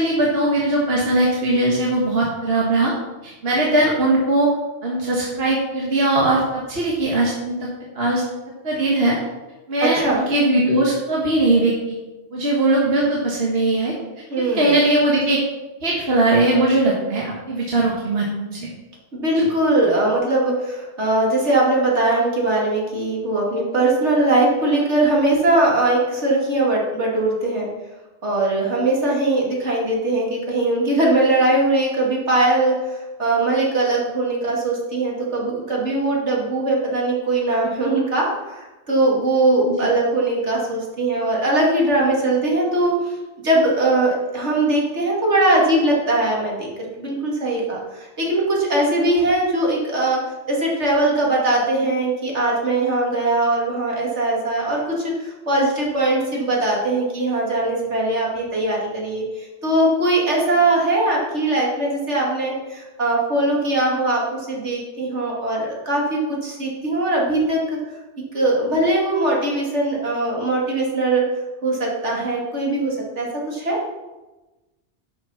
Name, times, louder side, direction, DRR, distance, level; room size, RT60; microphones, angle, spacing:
voice 1, 0.0-2.9 3.2-4.5 4.8-7.6 7.9-8.2 8.6-9.2 9.7-11.9 12.3-13.9 14.5-15.4 15.8-18.7 19.4-19.5 39.6-39.9, right 2 dB, 60° right, -3 dB, 1.7 m, -20 dB
voice 2, 9.8-10.2 14.3-14.8 19.1-27.7 28.2-43.1 43.4-50.2 50.5-67.8 68.3-71.3 71.6-73.8, right 2 dB, 75° right, -3 dB, 2.9 m, -20 dB
10.5 x 6.3 x 5.8 m, 1.1 s
omnidirectional pair, 1.2 m